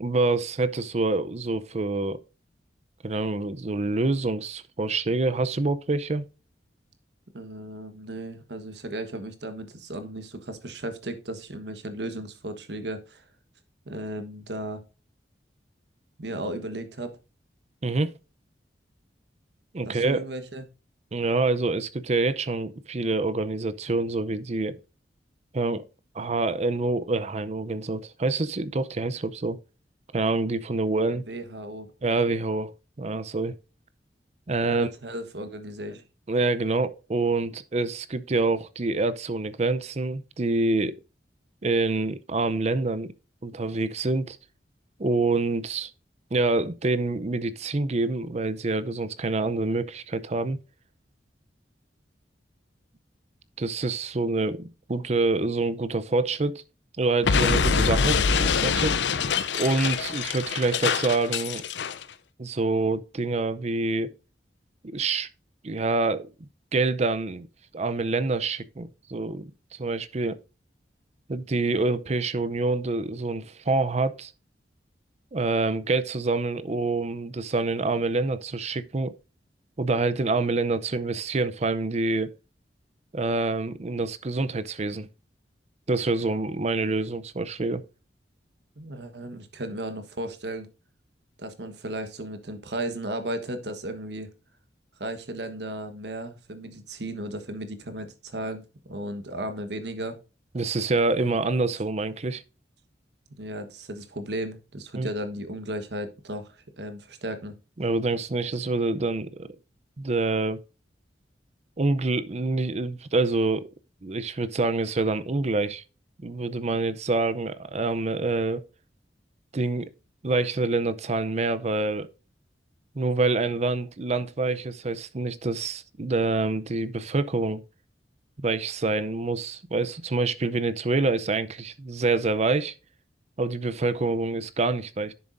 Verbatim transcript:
Was hättest du so für, keine Ahnung, so Lösungsvorschläge? Hast du überhaupt welche? Ähm, nee, also ich sage ehrlich, ich habe mich damit jetzt auch nicht so krass beschäftigt, dass ich irgendwelche Lösungsvorschläge ähm, da mir auch überlegt habe. Mhm. Hast du Okay. irgendwelche? Ja, also es gibt ja jetzt schon viele Organisationen, so wie die ähm, H N O, äh, H N O Gänsehaut. Heißt es, die- doch, die heißt glaube ich so. Keine Ahnung, die von der U N. W H O, Ja, W H O. Ah, sorry. Ähm, World Health Organization. ja, genau. Und es gibt ja auch die Ärzte ohne Grenzen, die in armen Ländern unterwegs sind und ja, denen Medizin geben, weil sie ja sonst keine andere Möglichkeit haben. Das ist so eine gute, so ein guter Fortschritt oder halt so eine gute Sache. Sache. Und ich würde vielleicht auch sagen, so Dinger wie sch- ja, Geldern arme Länder schicken. So zum Beispiel die Europäische Union de- so einen Fonds hat, ähm, Geld zu sammeln, um das dann in arme Länder zu schicken oder halt in arme Länder zu investieren, vor allem die ähm, in das Gesundheitswesen. Das wäre so meine Lösungsvorschläge. Ähm, ich könnte mir auch noch vorstellen, dass man vielleicht so mit den Preisen arbeitet, dass irgendwie reiche Länder mehr für Medizin oder für Medikamente zahlen und arme weniger. Das ist ja immer andersherum eigentlich. Ja, das ist ja das Problem. Das tut ja Hm. dann die Ungleichheit noch ähm, verstärken. Aber denkst du nicht, das würde dann äh, der Ungl nicht, also ich würde sagen, es wäre dann ungleich. Würde man jetzt sagen, ähm, äh, Ding, reichere Länder zahlen mehr, weil nur weil ein Land, Land reich ist, heißt nicht, dass ähm, die Bevölkerung reich sein muss. Weißt du, zum Beispiel Venezuela ist eigentlich sehr, sehr reich, aber die Bevölkerung ist gar nicht reich.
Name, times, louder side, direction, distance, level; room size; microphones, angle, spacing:
voice 1, 0.0-2.2 3.0-6.2 17.8-18.1 19.7-20.2 21.1-24.8 25.5-25.9 26.1-29.6 30.1-31.2 32.0-32.7 33.0-33.6 34.5-34.9 36.3-41.0 41.6-43.1 43.4-44.4 45.0-45.9 46.3-50.6 53.6-56.6 57.0-59.0 59.5-61.6 62.4-64.1 64.8-65.3 65.6-66.3 66.7-67.5 67.7-69.5 69.8-70.4 71.3-74.3 75.3-79.2 79.8-82.3 83.1-85.1 85.9-87.8 100.5-102.4 104.9-105.1 107.8-109.5 110.0-110.6 111.8-113.7 114.0-115.8 116.2-118.6 119.5-119.9 120.2-122.1 123.0-127.6 128.4-132.7 133.4-135.1, right 3 dB, 40° right, 0.6 m, -26 dB
voice 2, 7.3-13.2 13.8-14.8 16.2-17.2 19.8-20.6 31.1-31.9 34.6-36.0 88.8-90.7 91.4-94.3 95.0-100.2 103.4-107.5, right 1 dB, 70° right, 1.4 m, -35 dB
Explosion, 57.2-62.0, left 5 dB, 90° left, 0.6 m, -24 dB
10.5 x 7.1 x 2.6 m
head